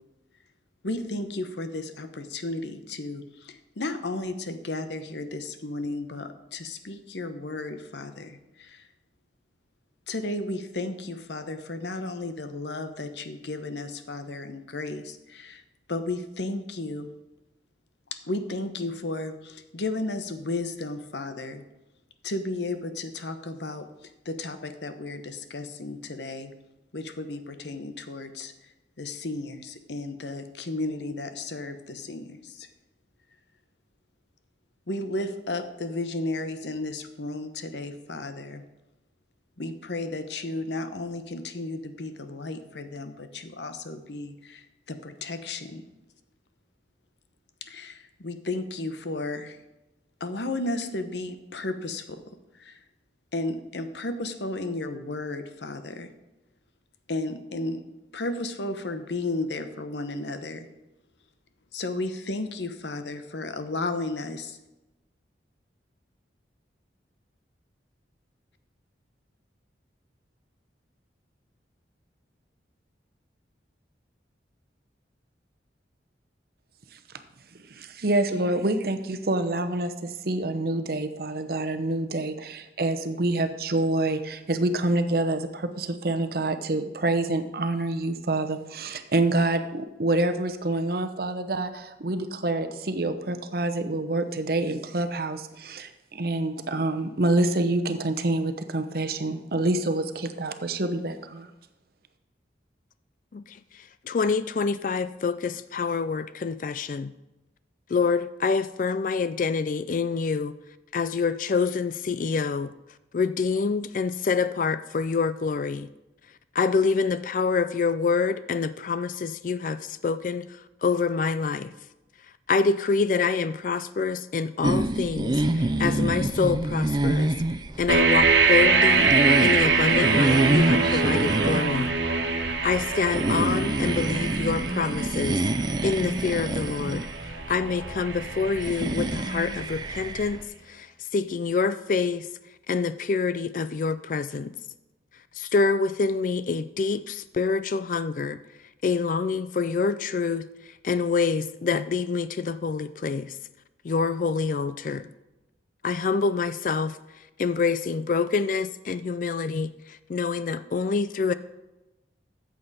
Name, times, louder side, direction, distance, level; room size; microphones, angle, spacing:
voice 1, 0.8-8.8 10.1-15.6 15.9-17.1 18.1-21.6 22.2-26.5 26.9-28.5 29.0-32.7 34.9-38.6 39.6-45.9 47.6-49.6 50.2-52.2 52.6-52.8 53.3-56.1 57.1-57.8 58.1-60.7 61.7-64.6, left 2 dB, 75° left, 1.0 m, -33 dB
voice 2, 77.5-101.5, right 2 dB, 55° right, 0.8 m, -27 dB
voice 3, 103.3-107.1 107.9-110.5 110.9-112.7 113.1-115.9 116.5-121.7 122.5-127.3 127.8-129.1 129.4-132.0 132.4-135.4 135.8-140.4 140.7-142.3 142.7-144.6 145.3-148.4 148.8-153.4 153.8-155.1 155.8-161.3, left 5 dB, 45° left, 0.3 m, -26 dB
sound 1, 124.6-140.4, right 2 dB, 25° right, 0.4 m, -27 dB
sound 2, 127.9-139.7, right 4 dB, 85° right, 1.4 m, -24 dB
14.0 x 7.8 x 4.1 m
head